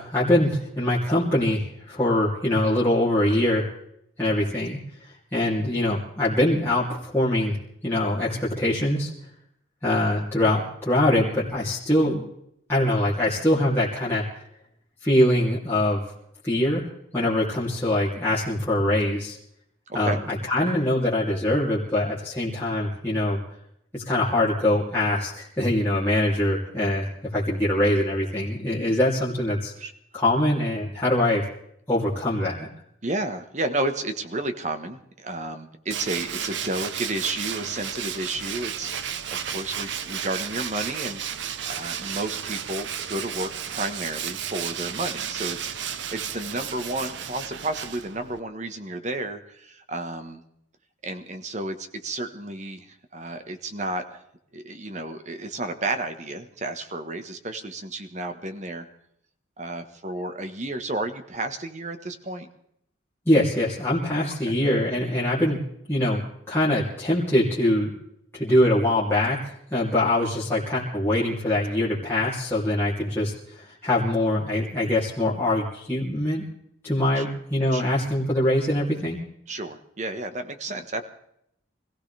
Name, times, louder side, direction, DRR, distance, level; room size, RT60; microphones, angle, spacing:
voice 1, 0.0-3.7 4.2-4.8 5.3-7.6 7.8-9.1 9.8-12.3 12.7-14.2 15.0-16.0 16.4-19.4 19.9-23.4 23.9-29.7 30.1-31.4 31.9-32.7 63.2-65.6 65.9-66.2 66.5-67.9 68.3-69.4 69.7-76.4 76.8-79.2, left 1 dB, 10° left, -9 dB, 2.9 m, -23 dB
voice 2, 33.0-50.4 51.0-54.2 54.5-58.9 59.6-62.5 64.4-64.5 77.1-77.2 77.7-78.0 79.5-81.0, right 2 dB, 35° right, 8 dB, 1.2 m, -32 dB
Tools, 35.9-48.4, right 8 dB, 65° right, 0.7 m, -33 dB
25.5 x 16.0 x 3.4 m, 0.75 s
head